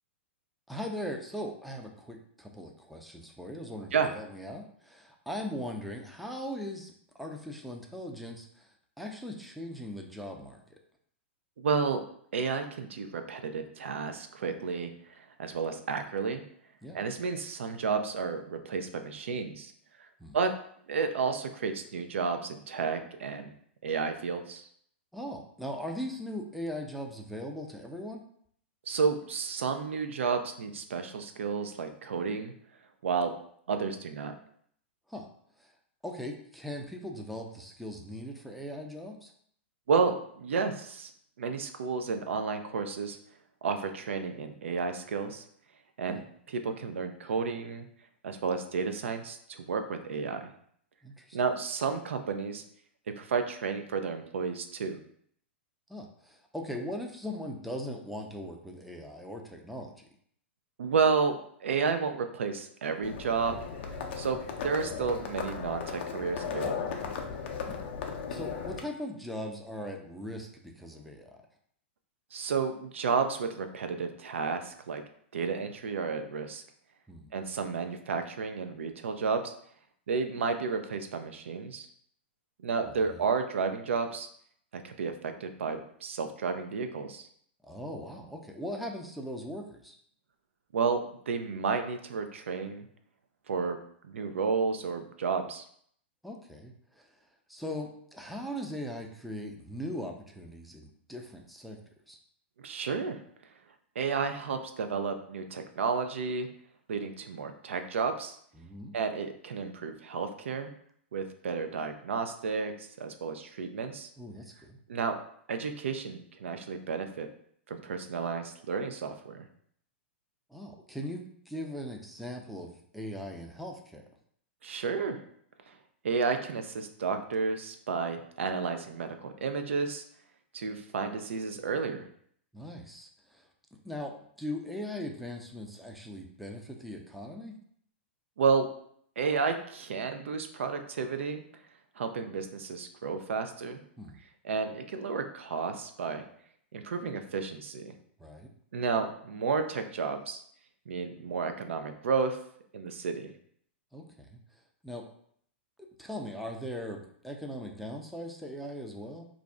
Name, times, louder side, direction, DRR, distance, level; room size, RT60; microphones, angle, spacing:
voice 1, 0.7-10.6 16.8-17.0 20.2-20.4 25.1-28.2 35.1-35.3 35.6-35.7 36.0-39.3 46.1-46.2 51.0-51.4 55.9-60.1 67.7-67.8 68.3-71.4 77.1-77.3 83.0-83.2 87.6-89.9 96.2-97.1 97.5-101.8 102.1-102.2 108.5-108.9 114.2-114.8 120.5-124.1 132.5-133.5 133.8-137.6 144.0-144.2 148.2-148.5 153.9-154.4 154.8-155.1 156.0-159.3, equal, ahead, 1 dB, 0.4 m, -40 dB
voice 2, 11.6-12.0 12.3-16.4 16.9-19.7 20.0-20.1 20.3-20.5 20.9-23.5 23.8-24.7 28.9-32.5 33.0-33.3 33.7-34.3 39.9-41.1 41.4-43.2 43.6-45.4 46.0-46.2 46.5-47.9 48.2-50.5 51.3-52.6 53.2-55.0 60.8-63.6 64.2-67.0 72.3-75.0 75.3-76.6 77.3-79.5 80.1-81.9 82.6-84.3 84.7-87.3 90.7-92.9 93.5-93.8 94.0-95.6 102.6-103.2 104.0-106.5 106.9-108.4 108.9-110.7 111.1-114.1 114.9-115.2 115.5-117.3 117.7-119.5 124.6-125.2 126.0-130.0 130.5-132.0 138.4-138.7 139.2-141.4 142.0-143.8 144.4-146.2 146.7-147.9 148.7-150.4 150.9-152.4 152.7-153.3, right 5 dB, 85° right, 7 dB, 0.3 m, -31 dB
Livestock farm animals working animals, 63.0-68.8, left 6 dB, 65° left, 0.5 m, -36 dB
2.5 x 2.0 x 3.5 m, 0.63 s
hypercardioid pair, 120°, 7 cm